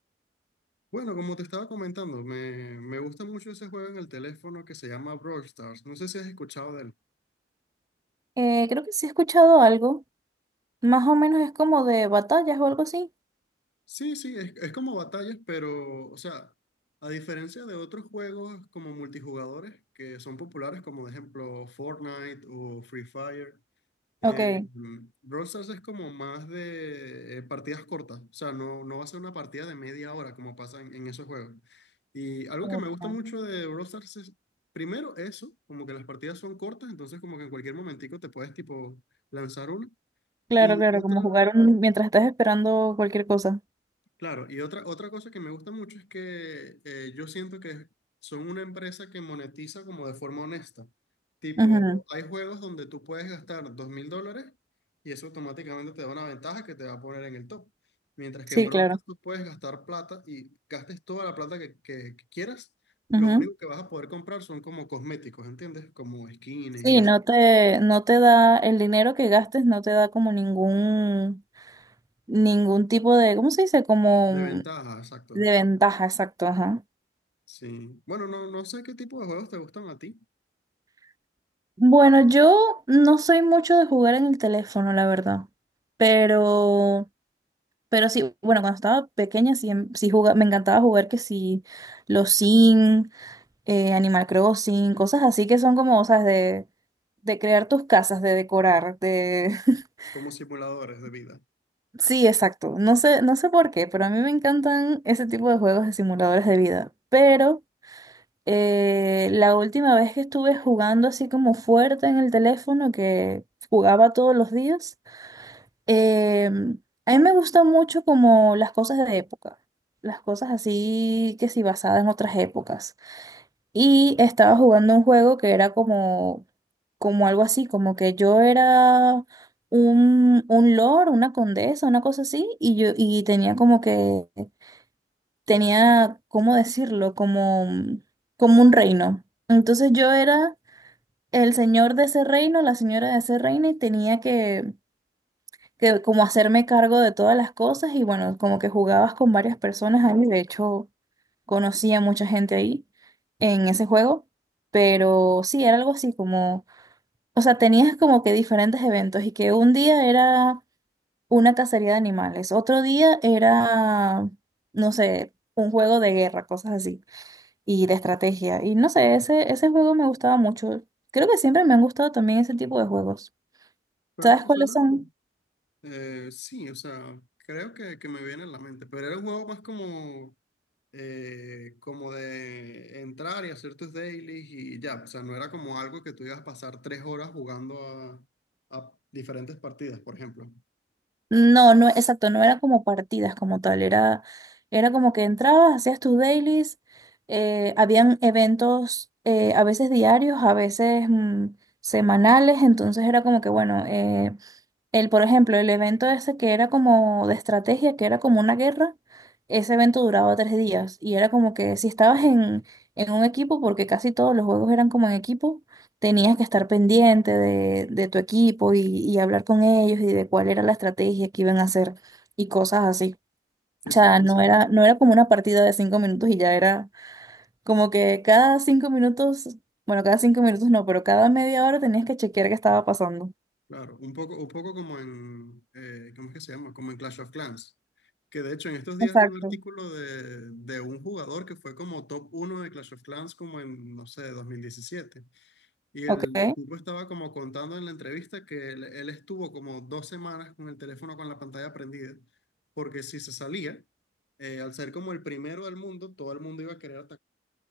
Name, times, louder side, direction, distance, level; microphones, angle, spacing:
voice 1, 0.9-6.9 13.9-16.5 17.0-23.6 24.2-34.3 34.7-39.0 39.3-39.9 40.6-41.5 44.2-47.9 48.2-50.9 51.4-54.5 55.0-57.7 58.2-62.7 63.2-67.1 74.3-75.5 77.5-80.2 100.1-101.4 174.2-175.1 175.8-180.3 180.9-188.3 188.7-190.6 223.8-224.7 233.7-237.7 238.3-245.7 245.9-252.2 252.8-253.8 254.4-257.2, left 2 dB, 80° left, 5.6 m, -37 dB
voice 2, 8.4-10.0 10.8-13.1 24.2-24.7 32.7-32.8 40.5-43.6 51.6-52.0 58.6-59.0 63.1-63.5 66.8-71.4 72.3-74.6 75.3-76.8 81.8-85.5 86.0-87.0 87.9-93.4 93.7-96.6 97.3-100.1 102.0-107.6 107.9-108.1 108.5-113.4 113.7-115.6 115.9-116.8 117.1-119.2 120.0-123.4 123.7-126.4 127.0-129.2 129.7-134.5 135.5-138.0 138.4-139.2 139.5-140.5 141.3-144.7 145.8-150.9 151.5-152.8 153.4-154.2 154.7-156.6 157.4-160.6 161.3-164.3 164.7-165.3 165.6-167.2 167.7-170.8 171.1-173.3 174.2-175.0 191.3-194.5 194.7-196.7 197.3-201.5 201.8-204.4 204.9-208.9 209.5-212.6 213.0-215.6 216.0-222.0 222.4-223.1 223.9-227.4 227.7-229.6 229.9-233.3 239.1-239.6 246.1-246.5, right 2 dB, 20° right, 0.5 m, -20 dB
head